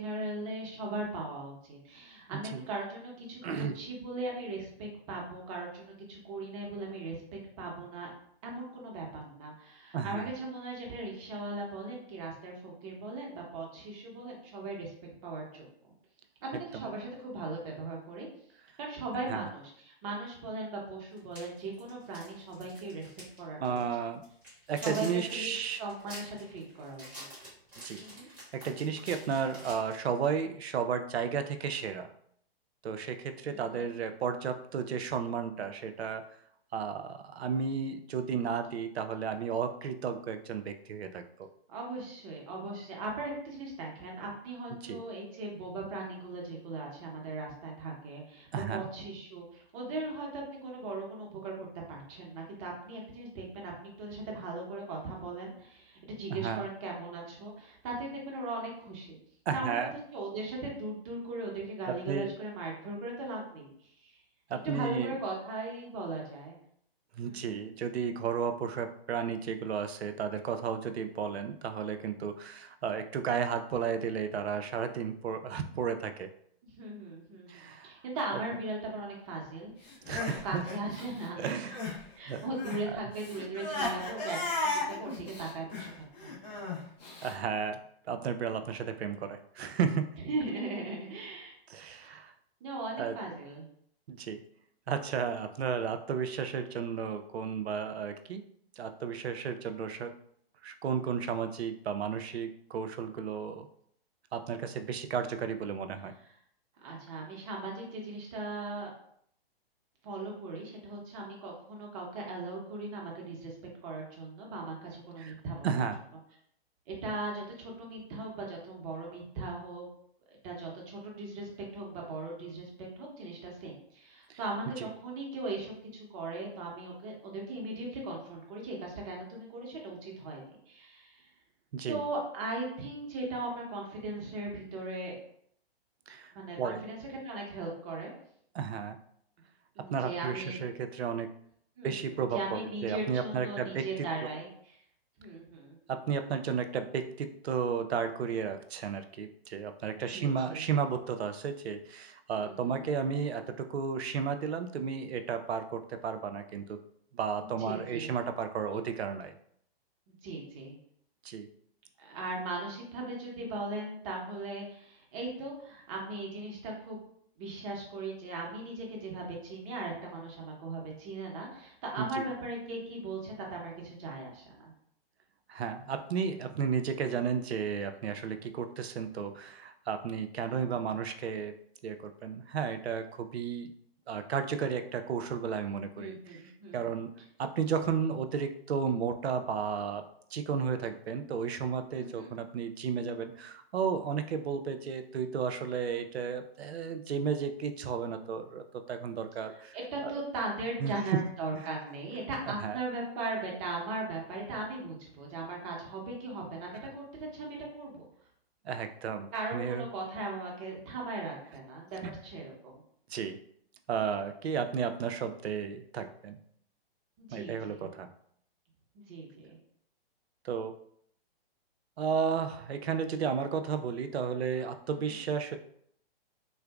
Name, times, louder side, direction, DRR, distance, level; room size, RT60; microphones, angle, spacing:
voice 1, 0.0-8.1 8.4-14.9 15.2-15.7 16.4-18.3 18.8-23.1 23.4-23.8 24.8-27.2 27.9-28.3 33.4-33.8 41.7-59.2 59.5-59.8 60.1-64.2 64.6-66.6 67.2-67.6 76.6-79.7 80.4-81.4 81.7-81.8 82.2-86.3 90.2-91.6 92.0-92.2 92.6-93.7 106.2-106.3 106.8-108.9 110.0-113.6 113.8-115.7 116.9-119.9 120.3-131.3 131.9-135.2 136.3-138.1 139.8-140.6 141.8-144.7 145.2-145.8 150.1-150.6 152.4-152.8 157.4-158.1 160.1-160.8 162.0-167.0 167.4-174.7 180.4-180.8 185.9-187.0 191.9-192.3 199.5-208.0 209.3-212.8 217.2-217.9 219.1-219.5 224.9-225.2, right 2 dB, 35° right, -1 dB, 0.9 m, -39 dB
voice 2, 3.4-3.7 9.9-10.3 16.7-16.9 19.3-19.5 23.6-24.2 24.7-25.8 27.8-28.0 28.5-32.1 32.8-36.3 36.7-41.5 44.8-45.0 48.5-48.9 56.3-56.6 59.5-59.9 61.9-62.3 64.5-65.1 67.1-76.3 77.5-77.9 80.1-80.7 81.4-81.8 82.3-82.4 82.9-83.0 87.2-87.8 88.1-90.2 91.7-92.3 93.0-93.2 94.1-94.4 94.9-98.5 98.8-100.1 100.6-103.7 104.3-106.2 115.2-115.3 115.6-116.0 124.3-124.4 124.8-124.9 131.7-132.0 136.1-136.8 138.5-139.0 139.9-141.3 141.8-144.3 145.9-156.8 157.1-159.3 161.2-161.5 172.0-172.2 175.5-181.5 181.8-183.7 184.1-186.4 186.7-187.1 187.4-190.0 190.3-199.8 200.0-200.2 200.8-201.2 202.6-202.8 208.6-209.9 212.0-212.1 213.1-213.4 213.9-216.4 217.3-218.1 220.4-220.7 222.0-225.6, right 7 dB, 80° right, 8 dB, 0.5 m, -33 dB
sound 1, 20.3-20.4 21.2-23.4 23.6-23.8 24.2-30.3, right 1 dB, 5° right, 1.3 m, -48 dB
Crying sobbing, 79.9-82.0 82.3-87.3, left 3 dB, 45° left, 0.9 m, -36 dB
3.7 x 2.4 x 2.3 m, 0.66 s
hypercardioid pair, 130°, 31 cm